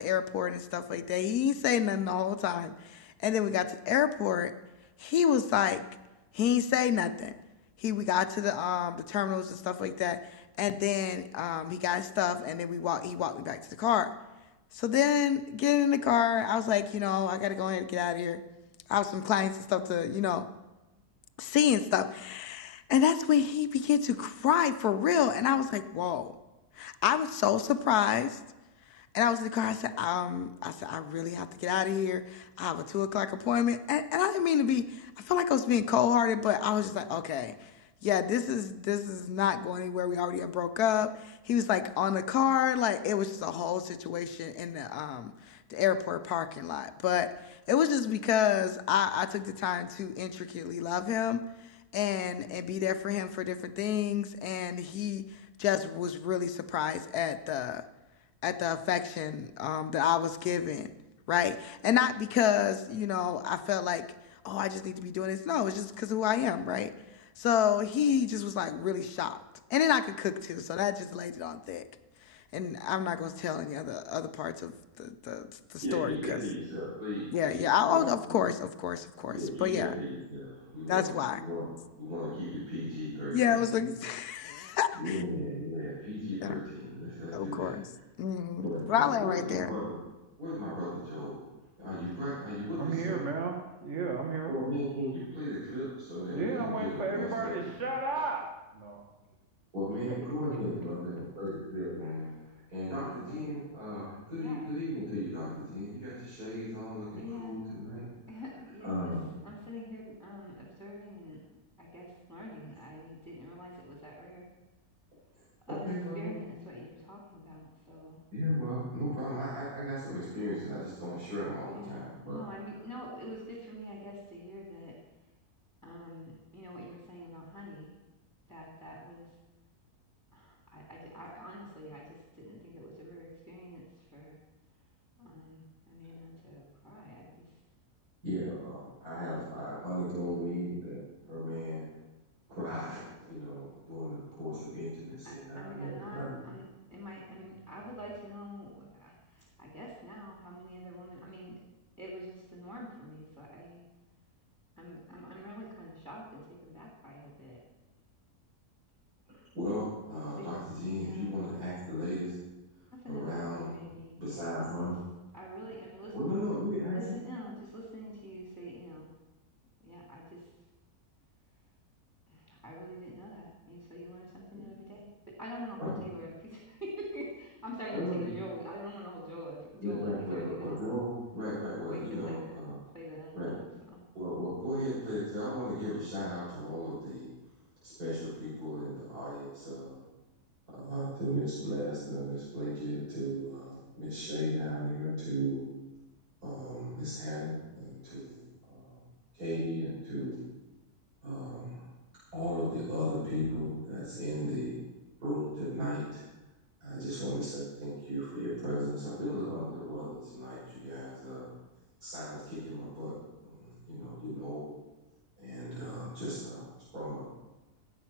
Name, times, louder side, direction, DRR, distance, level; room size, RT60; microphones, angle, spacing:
voice 1, 0.0-4.5 5.0-5.8 6.3-7.3 7.8-14.1 14.7-18.4 18.9-20.5 21.4-26.3 26.8-28.4 29.0-37.7 38.0-51.4 51.9-55.2 55.6-57.8 58.4-60.9 61.3-64.0 64.4-66.9 67.4-69.4 69.7-71.8 72.5-76.4 77.3-79.9 80.9-81.4 83.3-85.2 86.4-86.6 87.3-87.8 88.2-89.8, left 9 dB, 85° left, 12 dB, 1.2 m, -29 dB
voice 2, 75.8-78.4 79.3-81.7 82.0-84.0 84.9-87.7 88.6-90.0 90.4-91.4 91.8-93.2 94.5-97.5 99.7-102.3 102.7-108.0 108.8-109.3 115.3-115.4 115.8-116.4 118.3-122.4 138.2-141.9 142.5-146.4 159.3-162.3 163.1-163.7 164.2-164.9 166.1-167.1 174.5-174.6 175.8-176.0 177.9-178.3 179.8-182.8 183.3-183.5 184.1-187.3 187.8-190.0 190.7-195.6 196.4-199.0 199.3-200.4 201.2-201.8 202.3-204.8 205.2-206.2 206.8-211.5 212.0-213.1 213.4-214.7 215.4-217.3, equal, 85° right, -10 dB, 6.6 m, -36 dB
voice 3, 92.8-94.5 96.3-99.1 100.0-100.2, right 4 dB, 50° right, 1 dB, 1.6 m, -34 dB
voice 4, 102.9-103.7 104.0-104.7 107.1-107.7 108.3-109.1 109.4-111.4 111.8-114.5 115.7-118.2 121.6-124.9 125.8-127.9 128.5-129.4 130.3-134.4 135.2-137.5 145.2-146.6 146.9-151.6 152.0-153.8 154.8-157.6 160.4-160.5 161.0-161.3 162.9-164.9 165.3-166.1 166.9-169.1 169.8-170.5 172.3-180.8 181.9-182.6 182.9-184.0, equal, ahead, -4 dB, 3.1 m, -46 dB
17.0 x 8.9 x 5.8 m, 1.1 s
omnidirectional pair, 1.6 m